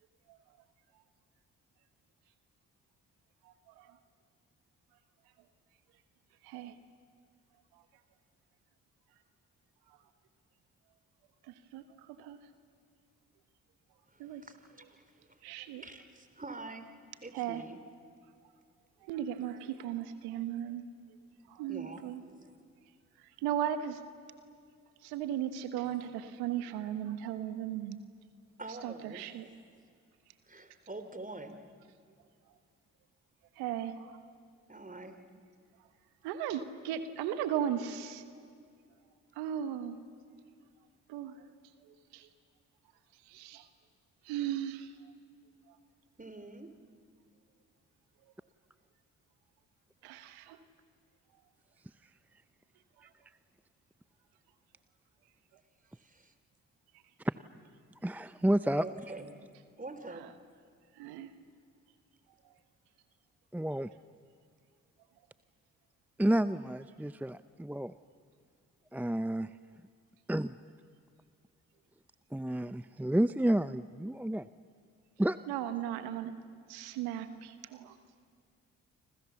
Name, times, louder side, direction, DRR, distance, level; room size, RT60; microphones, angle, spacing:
voice 1, 3.4-4.0 6.4-6.7 7.7-7.8 11.4-12.4 14.2-14.4 15.4-15.8 17.3-17.6 19.0-20.8 21.5-22.2 23.2-24.0 25.0-28.0 28.8-29.5 33.6-34.1 36.2-38.4 39.3-40.0 41.1-41.4 41.8-42.3 43.2-43.7 44.2-44.9 45.7-45.8 50.0-50.6 60.2-60.3 61.0-61.3 62.4-62.5 75.5-76.3 76.7-78.0, right 10 dB, 85° right, 10 dB, 1.2 m, -37 dB
voice 2, 14.1-16.9 17.2-17.8 19.4-19.5 21.7-22.5 25.8-26.0 28.6-29.3 30.5-31.5 34.7-35.2 46.2-46.7 56.0-56.3 58.6-59.4 59.8-60.3, right 2 dB, 20° right, 8 dB, 3.6 m, -46 dB
voice 3, 58.0-58.8 63.5-63.9 66.2-67.9 68.9-69.5 70.3-70.6 72.3-74.5 75.2-75.4, right 1 dB, 5° right, 14 dB, 0.6 m, -30 dB
27.5 x 27.0 x 7.2 m, 2.3 s
hypercardioid pair, 40°, 37 cm